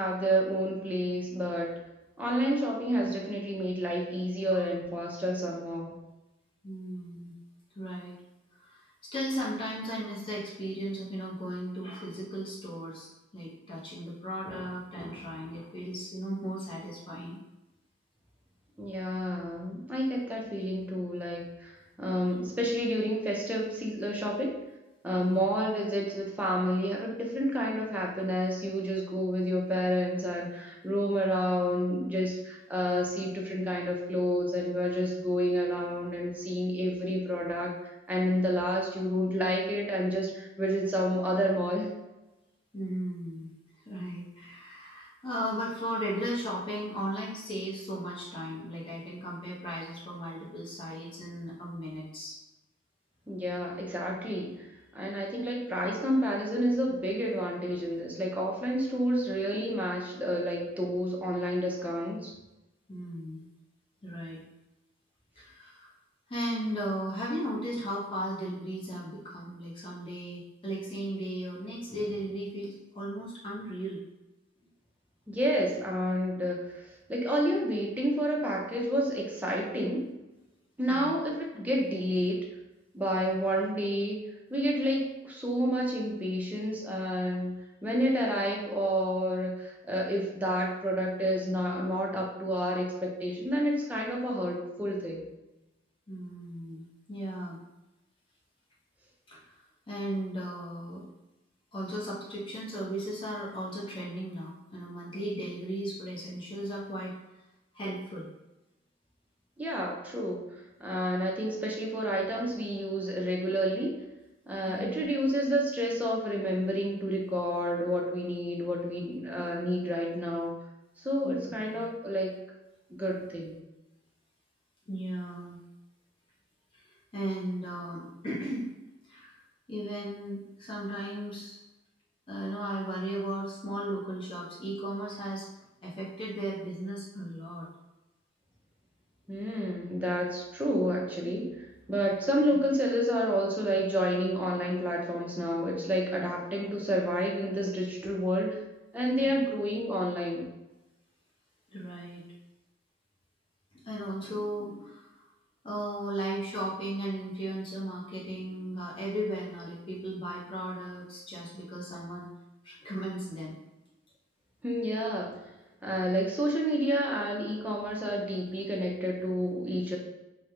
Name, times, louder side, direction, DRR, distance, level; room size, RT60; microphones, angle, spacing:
voice 1, 0.0-1.7 2.2-6.0 18.8-21.7 22.0-24.6 25.0-41.9 53.3-54.5 54.9-62.3 75.3-80.1 80.8-82.4 82.9-84.2 84.5-95.3 109.6-110.4 110.8-114.0 114.5-120.5 121.0-122.3 122.9-123.6 139.3-148.6 148.9-150.5 164.6-165.3 165.8-170.0, equal, 10° right, -2 dB, 0.4 m, -30 dB
voice 2, 6.6-7.3 7.8-8.2 8.6-17.4 25.2-25.4 42.7-43.5 43.9-52.4 62.9-63.5 64.0-64.4 65.4-65.9 66.3-74.0 80.9-81.1 96.1-97.6 99.3-99.5 99.9-101.0 101.7-107.2 107.7-108.3 114.7-115.0 121.2-121.4 121.7-121.9 123.2-123.3 124.9-125.6 126.7-128.7 129.0-129.4 129.7-131.6 132.3-135.5 135.8-137.7 151.7-152.3 153.8-155.2 155.6-162.3 162.6-163.5, right 1 dB, 30° left, -6 dB, 0.6 m, -36 dB
2.3 x 2.0 x 2.8 m, 0.98 s
head